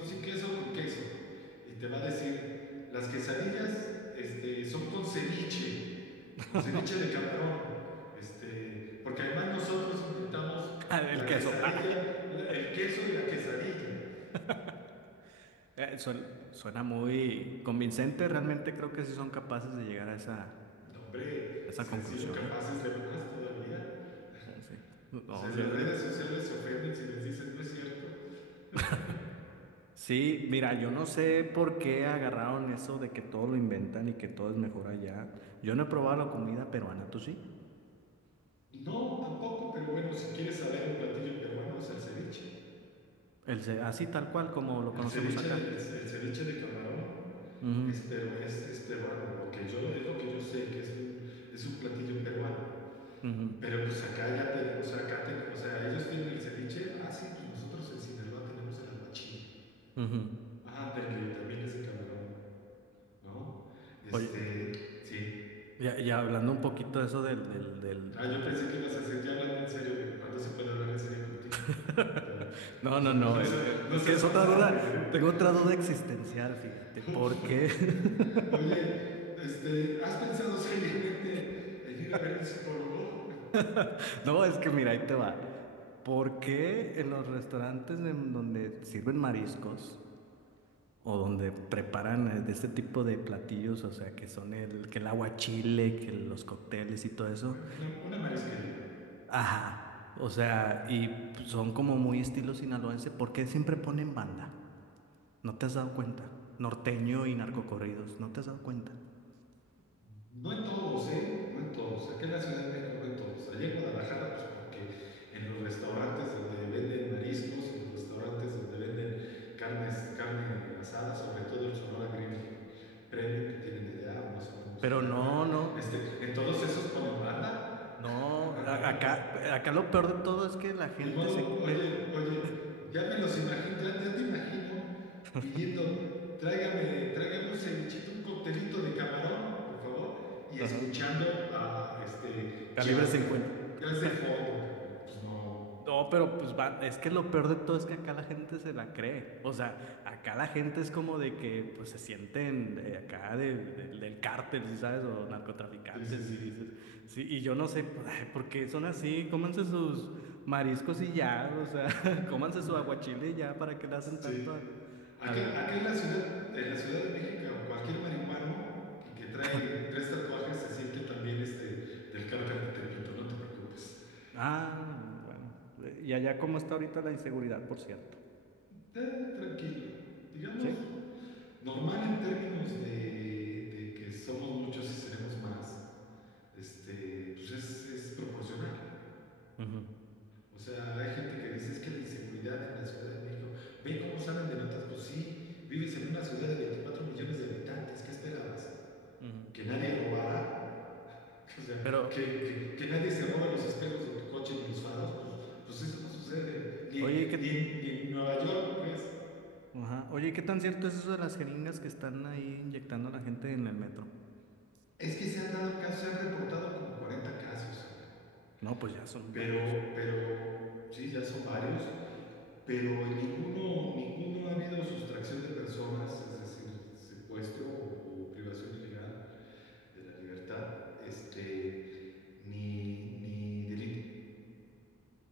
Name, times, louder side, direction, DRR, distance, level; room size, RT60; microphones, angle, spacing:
voice 1, 0.0-2.5 2.9-5.8 6.4-7.8 8.1-14.0 20.8-21.5 21.8-24.8 25.3-28.4 28.7-29.2 38.7-42.4 44.9-47.2 47.5-47.6 47.8-52.7 53.1-53.2 53.6-59.5 60.6-62.3 63.2-64.7 65.0-65.3 68.1-71.7 72.3-75.7 76.3-77.6 78.3-78.9 79.4-83.4 97.5-98.8 110.0-129.1 131.0-132.5 132.9-135.1 135.4-136.1 136.4-143.3 143.8-145.7 155.9-156.5 162.6-162.9 164.2-164.5 165.2-168.7 169.0-174.3 178.7-179.9 180.3-180.8 181.2-185.8 186.5-188.8 190.5-198.7 199.5-200.5 201.1-201.2 201.5-209.1 215.0-218.2 218.6-218.8 219.3-220.6 220.9-222.3 222.7-230.7 231.0-232.1 232.4-234.0, left 1 dB, 50° left, -2 dB, 0.9 m, -37 dB
voice 2, 6.4-6.8 10.9-11.7 14.3-14.6 15.8-16.3 16.6-20.5 21.8-22.5 24.5-24.8 25.1-25.9 28.7-29.0 30.0-35.3 35.6-37.4 43.5-45.6 47.6-48.0 53.2-53.6 60.0-60.3 64.1-64.4 65.8-68.2 71.5-72.3 72.5-73.8 74.1-74.7 75.1-78.5 83.5-85.3 86.0-89.9 91.0-97.8 99.3-99.8 100.2-101.1 101.4-104.5 105.4-106.3 106.6-108.8 124.8-126.0 128.0-131.1 131.7-131.8 135.3-135.4 140.6-140.9 142.8-143.4 144.0-144.1 145.9-160.0 160.5-164.7 165.3-165.5 169.4-169.6 174.3-175.5 175.8-178.0 180.6-180.8 189.6-189.9 199.2-199.5 201.8-202.1 207.0-207.4 209.7-214.1 218.6-219.6, right 7 dB, 90° right, 13 dB, 0.3 m, -33 dB
9.0 x 5.9 x 2.3 m, 2.7 s
head